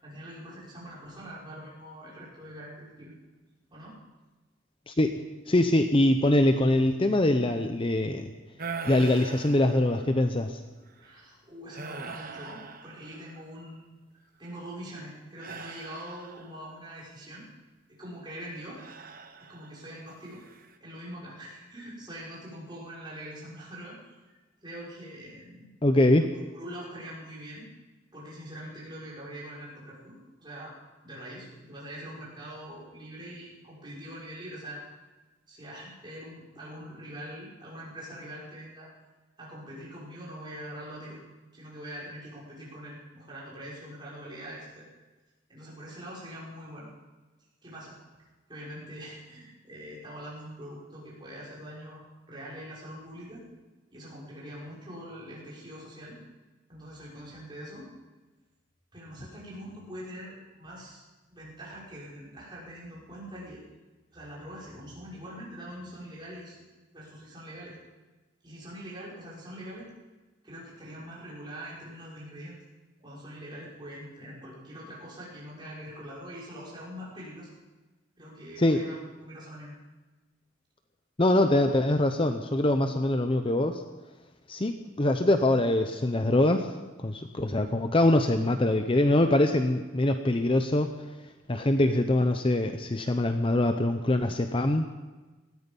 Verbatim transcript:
También lo importante es que sean buenas personas, no es lo mismo el resto de características, ¿o no? Sí, sí, sí. Y ponele con el tema de la, de la Ah, legalización de las drogas, ¿qué pensás? Uh, ese me gusta mucho, porque yo tengo un, tengo dos visiones. Creo que no he llegado como a una decisión. Es como creer en Dios, es como que soy agnóstico. Es lo mismo acá. Soy agnóstico un poco con la legalización de las drogas. Creo que Ok. por, por un lado estaría muy bien, porque sinceramente creo que acabaría con el narcotráfico. O sea, de raíz, porque pasaría a ser un mercado libre y competitivo a nivel libre. O sea, si hay, si hay algún, algún rival, alguna empresa rival que venga a competir conmigo, no voy a agarrarlo a tiro, sino que voy a tener que competir con él, mejorando precios, mejorando calidad, etcétera. Entonces, por ese lado sería muy bueno. ¿Qué pasa? Que obviamente eh, estamos hablando de un producto que puede hacer daños reales en la salud pública y eso complicaría mucho el, el tejido social. Entonces soy consciente de eso, pero no sé hasta qué punto puede tener más ventajas que desventajas teniendo en cuenta que, o sea, las drogas se consumen igualmente, también son ilegales versus si son legales. Y si son ilegales, o sea, si son legales, creo que estarían más reguladas en términos de ingredientes. Cuando son ilegales pueden tener cualquier otra cosa que no tenga que ver con la droga y eso lo hace aún más peligroso. Creo que por ahí va Sí. un poco mi razonamiento. No, no, te- tenés razón. Yo creo más o menos lo mismo que vos. Sí, o sea, yo estoy a favor de la legalización de las drogas. Con su- o sea, como cada uno se mata lo que quiere. No me parece menos peligroso la gente que se toma, no sé si se llama la misma droga, pero un clonazepam.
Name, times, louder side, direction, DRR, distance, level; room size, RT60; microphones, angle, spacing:
voice 1, 0.0-3.1 3.7-4.0 11.0-13.8 14.4-17.5 17.9-18.8 19.4-20.4 20.8-24.2 24.6-25.7 26.5-27.7 28.1-30.8 31.0-34.8 35.5-38.9 39.4-41.2 41.5-44.8 45.5-46.9 47.6-48.0 48.5-52.0 52.3-53.4 53.9-56.2 56.7-57.9 58.9-61.0 61.3-63.6 64.1-66.6 66.9-67.7 68.4-69.9 70.4-72.5 73.0-77.5 78.2-79.7, equal, 25° right, -6 dB, 5.8 m, -43 dB
voice 2, 5.5-8.3 8.9-10.6 25.8-26.3 78.6-78.8 81.2-83.8 84.5-86.7 87.0-90.9 91.5-94.9, left 1 dB, 25° left, 7 dB, 0.7 m, -23 dB
sound 1, 8.6-10.3 10.9-11.1 11.7-13.6 15.4-16.7 18.8-19.9 20.3-20.8, right 5 dB, 45° right, 1.2 m, -42 dB
18.0 x 14.0 x 5.5 m, 1.2 s
head